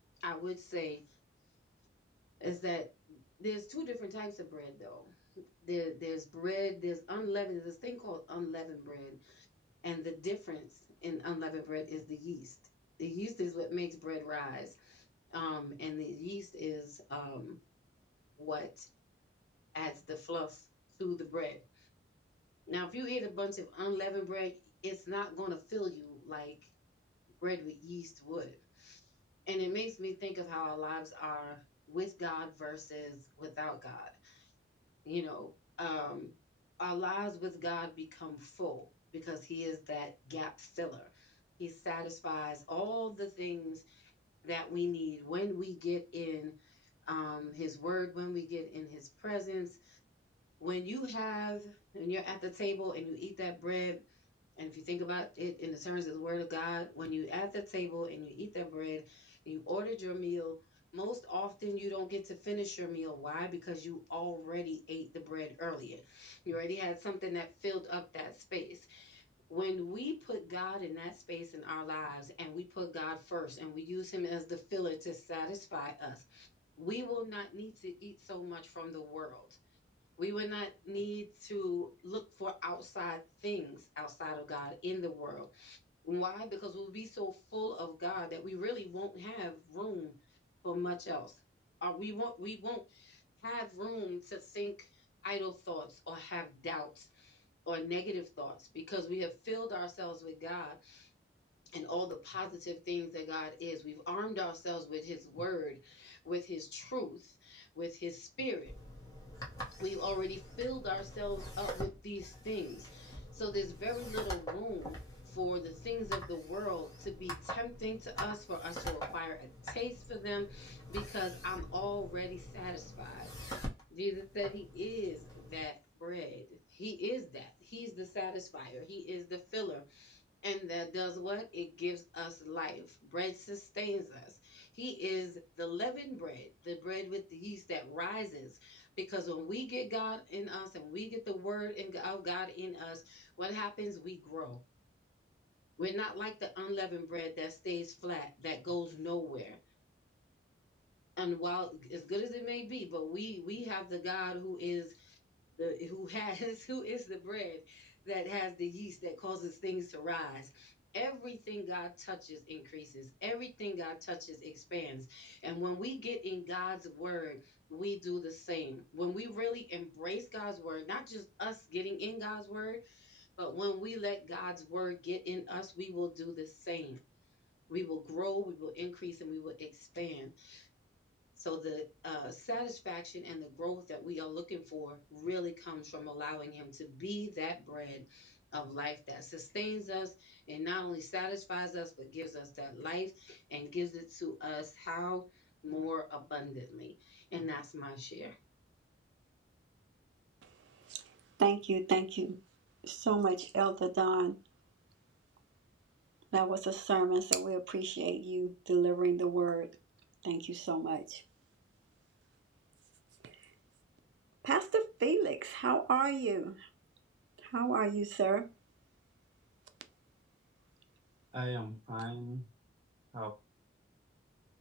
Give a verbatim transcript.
I would say is that there's two different types of bread though. There, there's bread, there's unleavened, there's this thing called unleavened bread. And the difference in unleavened bread is the yeast. The yeast is what makes bread rise. Um, and the yeast is um, what adds the fluff to the bread. Now, if you eat a bunch of unleavened bread, it's not going to fill you like bread with yeast would. And it makes me think of how our lives are with God versus without God. You know, um, our lives with God become full because he is that gap filler. He satisfies all the things that we need when we get in um, his word, when we get in his presence. When you have, when you're at the table and you eat that bread, and if you think about it in the terms of the word of God, when you're at the table and you eat that bread, and you ordered your meal, most often you don't get to finish your meal. Why? Because you already ate the bread earlier. You already had something that filled up that space. When we put God in that space in our lives and we put God first and we use him as the filler to satisfy us, we will not need to eat so much from the world. We will not need to look for outside things outside of God in the world. Why? Because we'll be so full of God that we really won't have room for much else. Or we won't, we won't have room to think idle thoughts or have doubts or negative thoughts because we have filled ourselves with God and all the positive things that God is. We've armed ourselves with his word, with his truth, with his spirit. We've already filled ourselves up with these things. So there's very little room for the things of the world to be tempting to us, for us to acquire a taste for them, because I'm already satisfied. Jesus said he is that bread. He is that. He's the satisfier. He is the filler. And that does what? It gives us life. Bread sustains us. He is the leavened bread, the bread with the yeast that rises. Because when we get God in us and we get the word of God in us, what happens? We grow. We're not like the unleavened bread that stays flat, that goes nowhere. And while as good as it may be, but we we have the God who is the who has who is the bread that has the yeast that causes things to rise. Everything God touches increases. Everything God touches expands. And when we get in God's word, we do the same. When we really embrace God's word, not just us getting in God's word, but when we let God's word get in us, we will do the same. We will grow, we will increase, and we will expand. So the uh, satisfaction and the growth that we are looking for really comes from allowing him to be that bread of life that sustains us and not only satisfies us, but gives us that life and gives it to us how more abundantly. And that's my share. Thank you. Thank you so much, Elder Dawn. That was a sermon, so we appreciate you delivering the word. Thank you so much. Pastor Felix, how are you? How are you, sir? I am fine. How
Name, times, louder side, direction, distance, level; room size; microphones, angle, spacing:
voice 1, 0.2-1.0 2.4-5.1 5.6-9.4 9.8-10.7 11.0-12.5 13.0-15.0 15.3-17.6 18.4-18.8 19.7-20.6 21.0-21.6 22.7-24.5 24.8-26.6 27.4-29.0 29.5-31.6 31.9-34.4 35.0-35.5 35.8-36.3 36.8-38.9 39.1-41.3 41.6-44.1 44.4-46.5 47.1-50.0 50.6-54.0 54.6-60.6 60.9-69.2 69.5-76.5 76.8-79.5 80.2-85.8 86.0-90.1 90.6-91.3 91.8-94.9 95.2-97.4 97.7-101.1 101.7-108.7 109.8-115.0 115.3-126.5 126.7-144.6 145.8-149.6 151.2-155.1 155.6-167.4 167.7-177.0 177.7-180.7 181.4-195.2 195.6-198.4, left 2 dB, 65° left, 0.7 m, -40 dB
sound 1, 108.6-125.6, equal, 20° left, 0.7 m, -46 dB
voice 2, 201.4-202.4 202.8-204.4 206.3-209.7 210.2-211.2 214.4-216.7 217.4-218.5, right 5 dB, 85° right, 0.4 m, -31 dB
voice 3, 221.3-222.4 223.1-223.3, equal, 30° right, 0.9 m, -39 dB
2.8 x 2.1 x 2.8 m
head